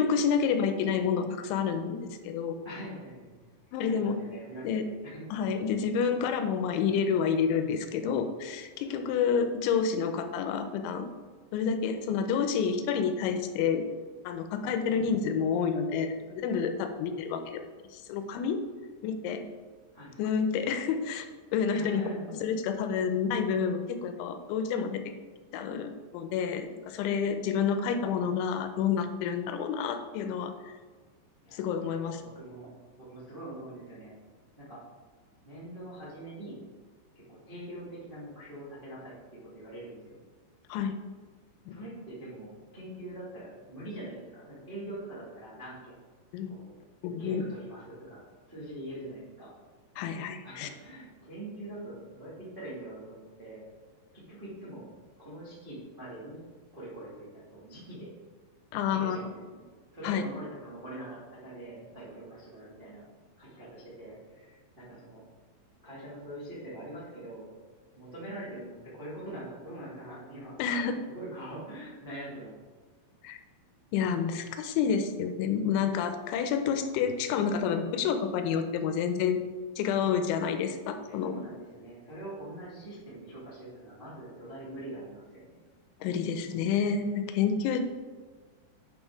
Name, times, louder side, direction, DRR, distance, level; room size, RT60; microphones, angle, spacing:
voice 1, 0.0-2.6 3.7-4.2 4.6-4.9 5.3-11.1 11.5-13.8 14.3-17.6 17.9-18.6 19.0-19.4 20.2-21.3 21.5-22.0 22.4-25.0 25.5-30.5 31.5-32.2 40.7-40.9 41.7-41.8 46.3-46.5 47.0-47.4 50.0-50.7 58.7-59.2 60.0-60.2 70.6-71.0 73.2-73.4 73.9-79.4 79.8-81.4 86.0-87.8, left 6 dB, 90° left, 8 dB, 3.1 m, -29 dB
voice 2, 2.6-3.5 3.8-5.4 14.6-15.0 19.9-20.3 21.7-22.4 31.4-34.1 34.6-34.8 35.4-36.6 37.1-39.1 39.4-40.2 41.7-46.0 46.5-46.8 47.2-48.2 48.5-49.5 50.4-53.7 54.1-54.9 55.2-56.4 56.7-58.1 58.9-59.6 59.9-63.0 63.4-65.2 65.8-67.5 68.0-70.6 71.1-72.5 81.1-85.6, right 1 dB, 35° right, -9 dB, 0.7 m, -43 dB
8.7 x 5.5 x 4.6 m, 1.5 s
omnidirectional pair, 5.3 m